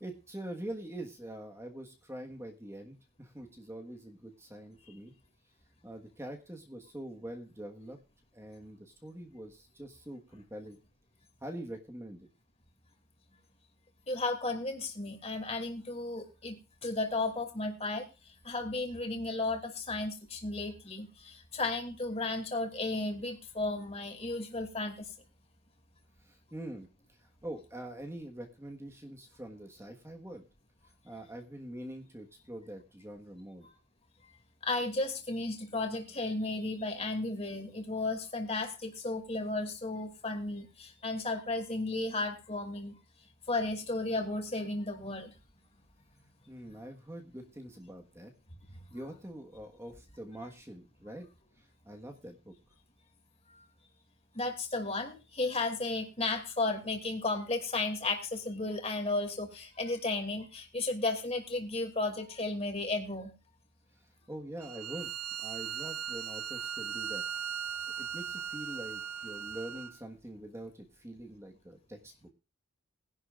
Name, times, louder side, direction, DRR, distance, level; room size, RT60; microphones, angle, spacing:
voice 1, 0.0-5.1 5.8-8.0 8.3-10.8 11.4-12.3 26.2-30.5 31.0-33.7 46.5-48.3 48.9-51.3 51.6-52.5 64.0-65.1 65.4-67.2 67.6-67.7 68.0-72.3, right 1 dB, 10° right, 3 dB, 1.5 m, -44 dB
voice 2, 14.1-18.1 18.4-25.1 34.6-43.0 43.5-45.3 48.7-48.8 53.5-53.7 54.3-63.3, left 2 dB, 30° left, 4 dB, 2.6 m, -34 dB
Bowed string instrument, 64.6-70.0, right 8 dB, 85° right, 0.7 m, -38 dB
20.0 x 11.0 x 2.5 m, 0.30 s
head